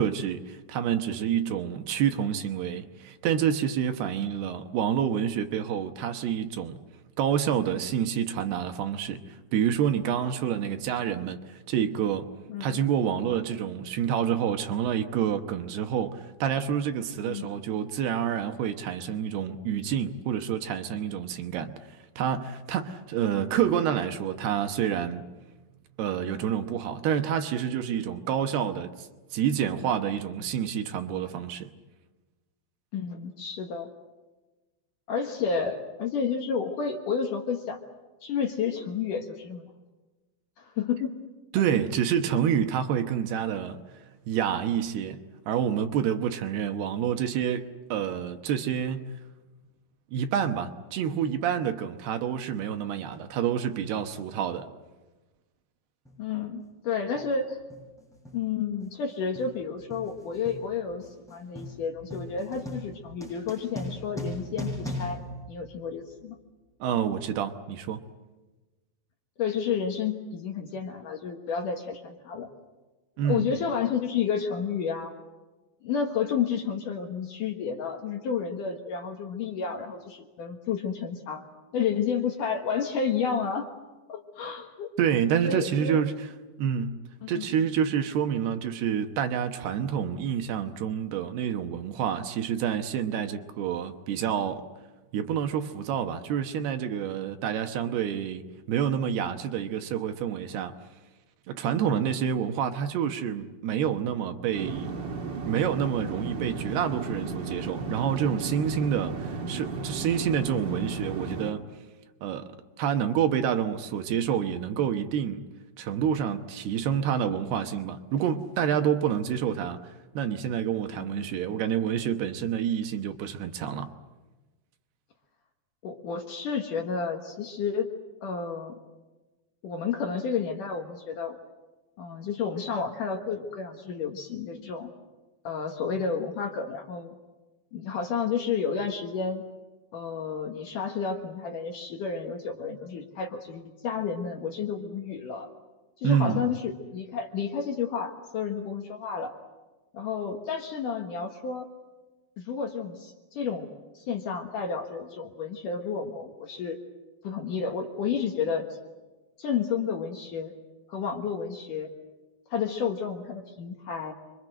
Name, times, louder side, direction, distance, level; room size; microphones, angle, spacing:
voice 1, 0.0-6.8 7.2-12.3 12.6-25.2 26.0-31.7 41.5-43.8 44.3-45.2 45.5-49.1 50.1-54.7 66.8-68.0 73.2-73.5 85.0-86.3 86.6-87.0 87.3-94.6 95.1-100.8 101.5-104.9 105.5-111.6 112.2-112.5 112.8-115.5 115.8-123.9 146.0-146.4, right 8 dB, 70° right, 2.9 m, -28 dB
voice 2, 12.5-12.8 17.3-17.5 32.9-33.9 35.1-37.8 38.2-39.6 40.6-41.1 56.2-57.6 58.3-61.1 61.3-65.2 65.5-66.4 69.4-72.5 73.2-75.1 75.8-81.5 81.7-83.7 84.1-84.9 85.4-86.0 87.2-87.5 102.1-102.2 121.0-121.2 125.8-127.9 128.2-128.8 129.6-131.4 132.0-134.9 135.4-137.1 137.7-139.4 139.9-145.5 146.0-149.3 149.9-151.7 152.4-153.7 154.0-156.8 157.2-158.8 159.4-160.5 160.9-161.9 162.5-164.1, left 6 dB, 60° left, 2.5 m, -31 dB
sound 1, 56.0-56.2 57.1-57.4 57.7-66.2, left 1 dB, ahead, 7.3 m, -39 dB
sound 2, 104.5-111.5, right 4 dB, 45° right, 1.4 m, -34 dB
27.5 x 24.0 x 7.8 m
omnidirectional pair, 5.1 m